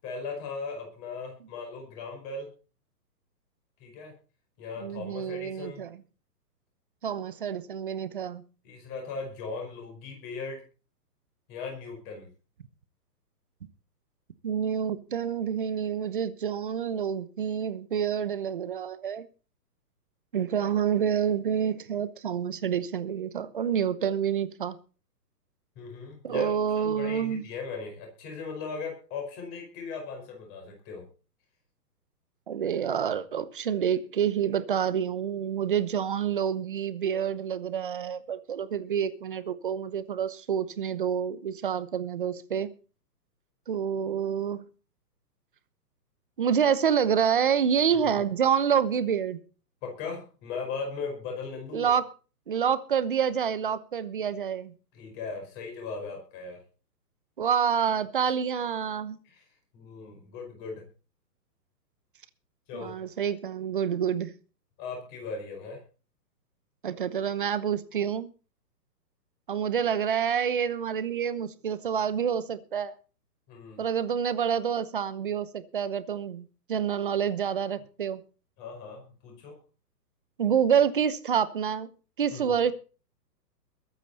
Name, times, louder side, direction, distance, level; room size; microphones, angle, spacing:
voice 1, 0.0-2.5 3.8-4.1 4.6-5.9 8.6-10.6 11.5-12.3 25.7-31.1 47.9-48.2 49.8-51.9 54.9-56.6 59.2-59.4 59.7-60.8 62.7-63.0 64.8-65.8 73.5-73.8 78.6-79.6 82.3-82.6, left 4 dB, 20° left, 5.1 m, -38 dB
voice 2, 4.8-6.0 7.0-8.4 14.4-19.3 20.3-24.8 26.2-27.4 32.5-42.7 43.7-44.6 46.4-49.4 51.7-52.0 52.5-54.7 57.4-59.2 62.7-64.3 66.8-68.3 69.5-72.9 73.8-78.2 80.4-81.9 82.2-82.7, right 8 dB, 30° right, 0.8 m, -28 dB
22.5 x 9.2 x 4.2 m
hypercardioid pair, 170°, 49 cm